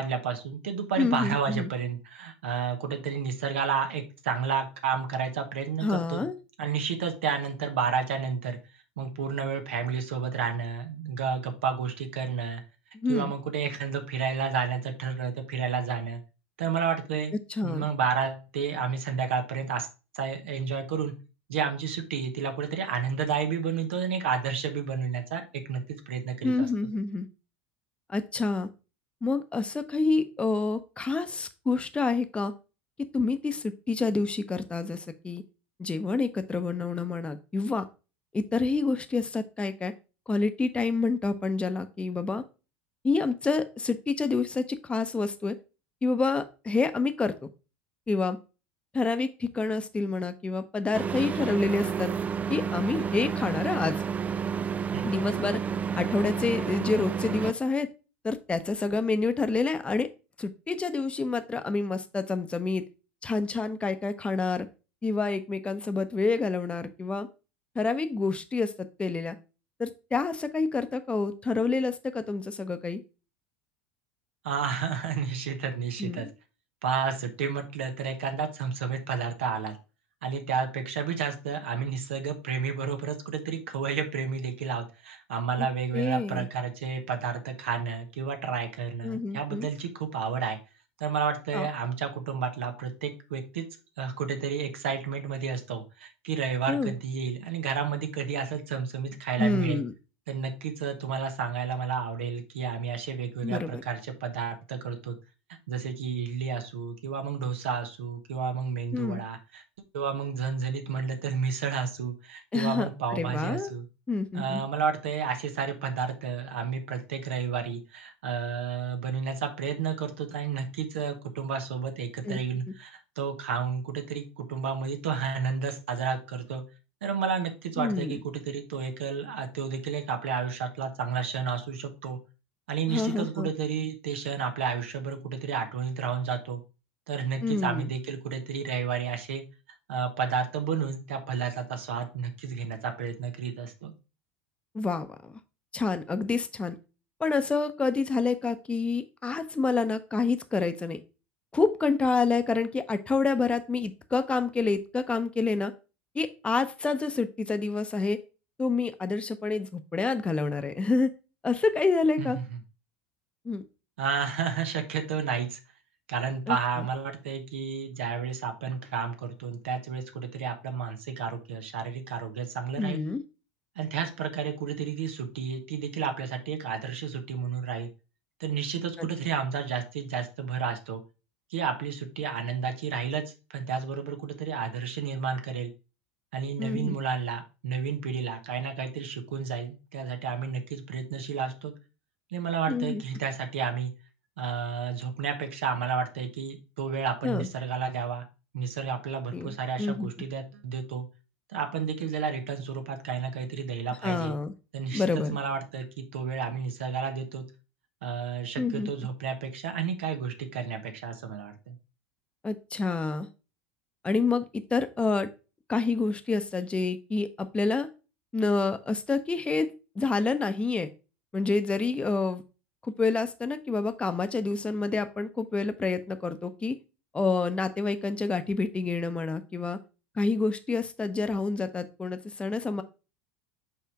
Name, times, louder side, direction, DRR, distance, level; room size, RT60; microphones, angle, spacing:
voice 1, 0.0-6.3 6.6-8.6 9.0-12.6 13.1-16.2 16.6-17.3 17.6-19.9 20.1-21.1 21.5-26.7 54.9-55.1 74.4-76.3 76.8-79.8 80.2-90.6 91.0-93.6 94.0-99.8 100.3-105.2 105.7-109.6 109.9-113.9 114.3-126.6 127.0-132.2 132.7-136.6 137.1-139.4 139.9-143.9 162.2-162.4 164.0-165.6 166.1-173.0 173.8-177.9 178.4-181.0 181.5-183.2 183.5-185.7 186.3-191.7 192.3-193.9 194.4-198.2 198.5-201.1 201.5-204.3 204.7-207.4 208.0-211.8, right 6 dB, 80° right, 7 dB, 1.0 m, -31 dB
voice 2, 1.0-1.7 5.8-6.3 12.9-13.3 17.5-17.9 26.4-27.3 28.1-28.7 29.2-32.5 33.0-35.4 35.8-37.9 38.3-39.9 40.3-42.4 43.0-45.6 46.0-47.5 48.1-48.4 48.9-52.1 52.5-54.0 55.0-55.6 55.9-57.9 58.2-60.1 60.4-62.8 63.2-64.7 65.0-67.3 67.7-69.4 69.8-73.0 76.0-76.3 85.6-85.7 85.9-86.5 89.0-89.7 91.5-91.7 96.7-96.9 99.4-99.9 103.4-103.8 108.9-109.2 112.5-113.7 114.1-114.6 122.2-122.4 127.8-128.2 132.9-133.5 137.4-137.9 144.7-145.3 145.7-146.7 147.2-151.0 151.5-155.7 156.1-158.2 158.6-161.1 161.4-162.4 163.4-163.6 166.5-166.8 172.8-173.2 179.0-179.1 186.6-187.0 192.7-193.0 197.2-197.5 199.3-200.1 204.0-204.5 204.9-205.4 208.6-208.9 212.4-213.3 214.0-215.3 215.7-217.9 218.3-220.9 221.3-222.4 222.8-226.8 227.1-229.8 230.2-232.8, left 4 dB, 15° left, 9 dB, 0.7 m, -28 dB
sound 1, 50.9-57.5, right 7 dB, 25° right, 0.3 m, -30 dB
5.7 x 3.7 x 4.5 m, 0.31 s
hypercardioid pair, 85°, 6 cm